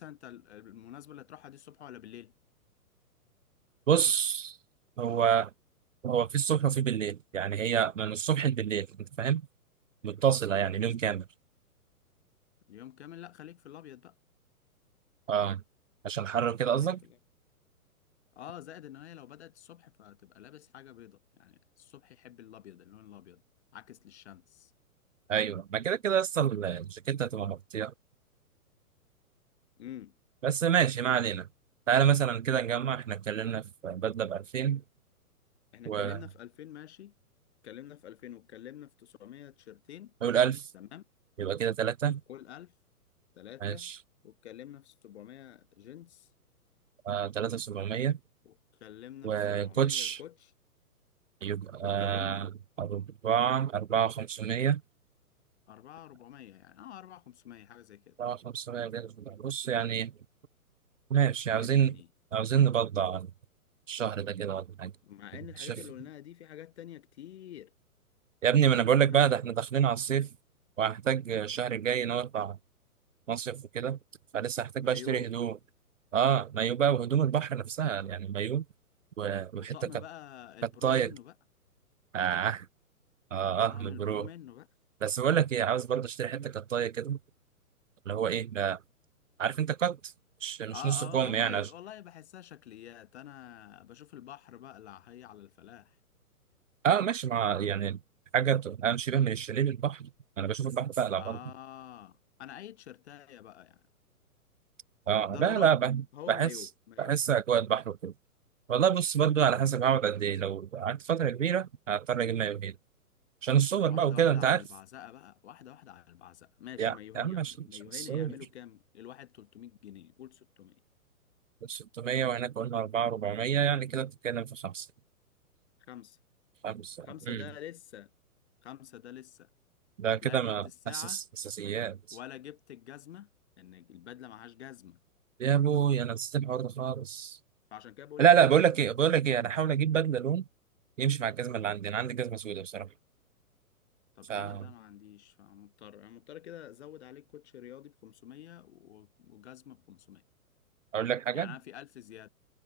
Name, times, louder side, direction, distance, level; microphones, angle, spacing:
voice 1, 0.0-2.3 10.8-10.9 12.7-14.1 16.8-17.2 18.4-23.4 23.7-24.7 29.8-30.1 35.7-37.1 37.6-40.1 40.7-41.1 42.3-42.7 43.3-43.9 44.2-46.3 48.4-48.5 48.8-50.5 51.8-52.5 55.7-58.2 61.5-62.1 65.0-67.7 68.7-69.2 74.8-75.3 79.6-81.3 83.7-84.7 90.7-96.0 101.2-103.8 105.3-105.7 106.1-107.2 113.8-120.8 125.9-126.2 127.0-128.1 128.6-129.5 130.2-131.2 132.1-133.3 133.6-135.0 137.7-138.6 144.2-150.2 151.3-152.3, left 11 dB, 45° left, 6.1 m, -48 dB
voice 2, 3.9-4.6 5.0-5.5 6.0-8.9 9.2-9.4 10.0-11.2 15.3-15.6 16.0-17.0 25.3-27.9 30.4-31.5 31.9-34.8 35.9-36.2 40.2-40.7 41.4-42.2 43.6-44.0 47.1-48.2 49.2-50.2 51.4-52.5 52.8-54.8 58.2-60.1 61.1-61.9 62.3-63.3 63.9-64.9 65.6-65.8 68.4-70.3 70.8-72.6 73.3-74.0 74.3-75.6 76.1-78.6 79.2-79.8 80.6-81.1 82.1-82.7 83.3-84.3 85.0-87.2 88.1-88.8 89.4-90.1 90.4-91.7 96.8-98.0 98.3-100.1 100.4-101.4 105.1-106.0 106.3-106.6 107.0-108.1 108.7-112.8 113.4-114.6 116.8-117.5 117.9-118.3 121.7-124.9 126.6-127.4 130.0-132.2 135.4-137.4 138.2-140.5 141.0-142.9 144.3-144.6 150.9-151.5, right 8 dB, 55° right, 1.6 m, -28 dB
figure-of-eight pair, 120°, 45 cm